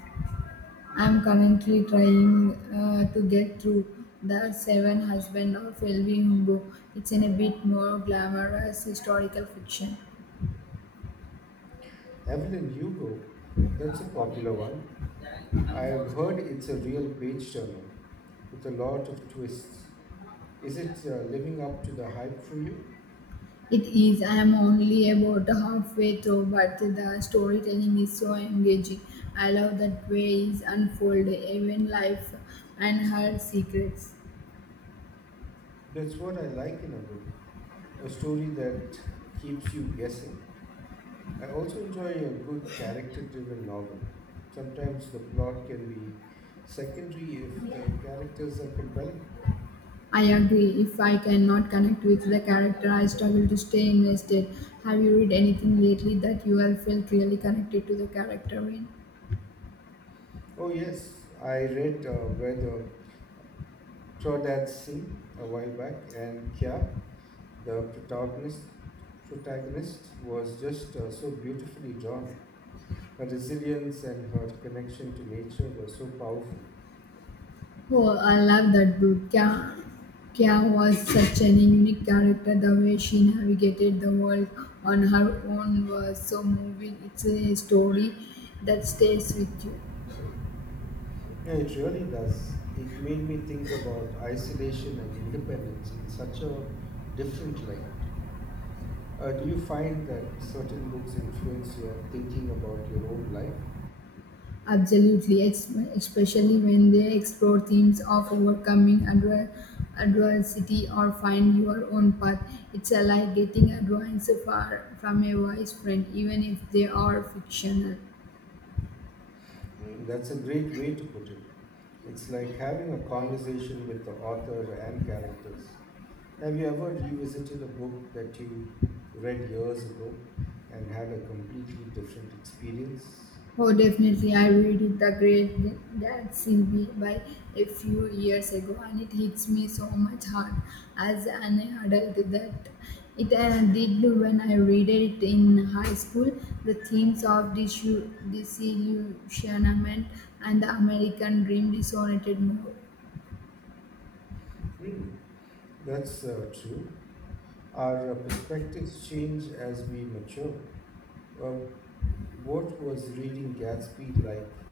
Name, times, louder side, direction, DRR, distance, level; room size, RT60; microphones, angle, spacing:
voice 1, 0.9-3.8 4.2-6.6 7.1-9.9 13.6-14.3 15.2-15.8 23.7-29.0 29.4-32.2 32.8-33.9 42.7-42.9 47.6-47.8 49.4-49.5 50.1-54.4 54.8-58.8 77.9-79.7 80.4-84.5 84.8-86.9 87.2-88.1 88.6-89.7 93.7-93.8 104.7-109.5 110.0-112.4 112.9-117.2 117.5-117.9 123.1-123.3 133.6-137.2 137.6-140.5 141.0-142.5 143.2-146.3 146.6-150.0 150.4-152.6 158.3-158.4, left 2 dB, 45° left, 10 dB, 0.5 m, -23 dB
voice 2, 11.8-13.2 13.7-14.8 15.7-17.9 18.6-19.8 20.6-22.8 35.9-37.2 38.0-40.4 41.4-44.0 44.5-49.2 60.6-62.8 64.2-66.9 67.6-68.6 69.3-72.3 73.2-76.6 91.2-96.6 97.1-97.8 99.2-103.5 119.4-121.4 122.0-125.7 126.4-128.7 129.1-130.2 130.7-132.3 132.6-133.4 154.8-155.2 155.8-156.9 157.7-160.6 161.3-161.6 162.4-164.4, right 1 dB, 5° left, 1 dB, 2.5 m, -35 dB
sound 1, 88.6-103.9, right 2 dB, 40° right, 0.6 m, -39 dB
13.5 x 9.9 x 7.9 m, 0.77 s
head